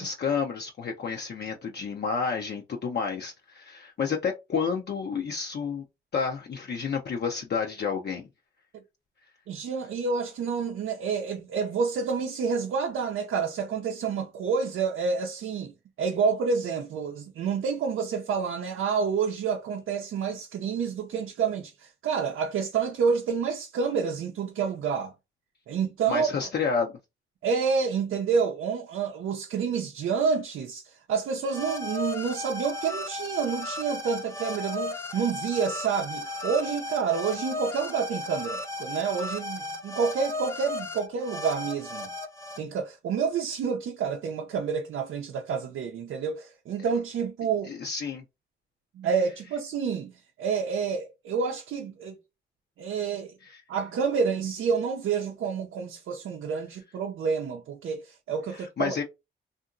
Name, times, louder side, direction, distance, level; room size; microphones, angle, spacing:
voice 1, 0.0-5.8 6.1-8.3 26.1-27.0 47.7-48.2 53.5-53.6 58.6-59.0, left 5 dB, 55° left, 0.5 m, -30 dB
voice 2, 9.5-15.7 16.0-25.1 25.7-26.5 27.4-42.1 42.6-47.7 48.9-52.2 52.8-53.4 53.7-59.0, right 6 dB, 80° right, 0.5 m, -28 dB
sound 1, 31.4-42.6, left 2 dB, 15° left, 0.7 m, -35 dB
2.8 x 2.5 x 2.4 m
cardioid pair, 65°, 21 cm